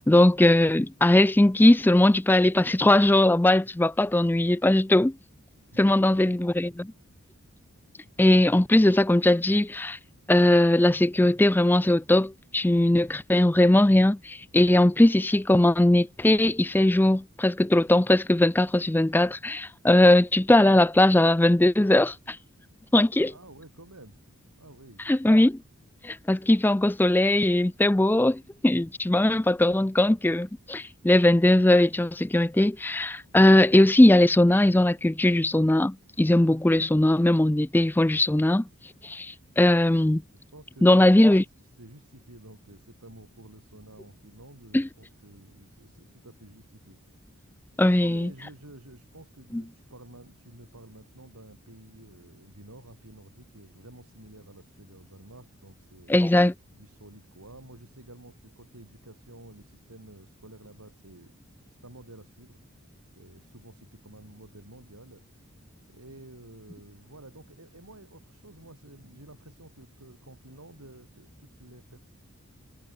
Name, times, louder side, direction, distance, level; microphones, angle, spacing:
voice 1, 0.0-5.2 5.8-6.9 8.2-10.0 10.3-22.4 22.9-23.3 25.1-25.6 26.0-38.7 39.0-40.2 40.8-41.4 44.7-44.9 47.8-48.3 49.5-49.6 56.1-56.5, left 1 dB, 10° left, 0.3 m, -20 dB
voice 2, 5.7-6.2 23.3-24.2 24.6-25.0 40.3-41.5 41.8-47.3 47.8-56.3 56.8-61.4 61.8-62.6 63.2-72.0, right 1 dB, 85° right, 5.2 m, -50 dB
head